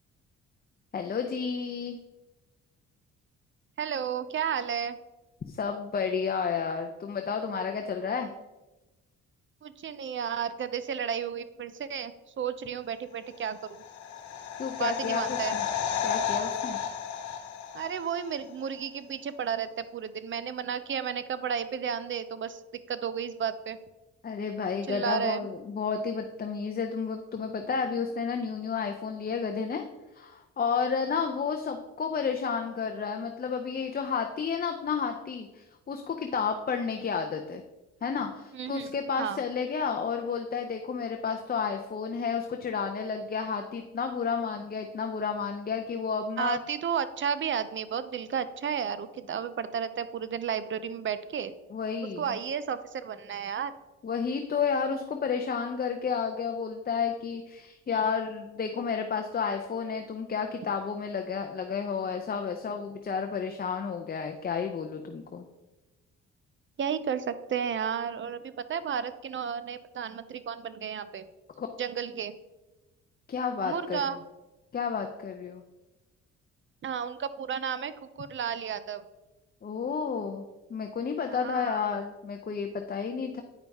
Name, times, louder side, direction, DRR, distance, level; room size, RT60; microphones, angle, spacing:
voice 1, 0.9-2.0 5.5-8.3 14.6-15.7 16.0-16.8 24.2-29.8 30.1-37.6 38.0-46.6 51.7-52.3 54.0-65.5 71.6-71.7 73.3-74.2 74.7-75.6 79.6-80.4 80.7-83.4, left 6 dB, 30° left, 4 dB, 0.6 m, -31 dB
voice 2, 3.8-5.0 9.6-13.8 14.8-15.6 17.7-22.6 22.9-23.8 24.9-25.5 38.5-38.9 39.2-39.4 46.4-51.5 52.2-53.7 57.9-58.0 66.8-71.3 71.8-72.3 73.6-74.2 76.8-79.0 81.3-81.9, right 7 dB, 40° right, 13 dB, 0.6 m, -32 dB
sound 1, 13.5-18.4 18.6-18.7, left 8 dB, 75° left, 1.1 m, -33 dB
9.1 x 5.1 x 3.5 m, 1.1 s
cardioid pair, 90°, 30 cm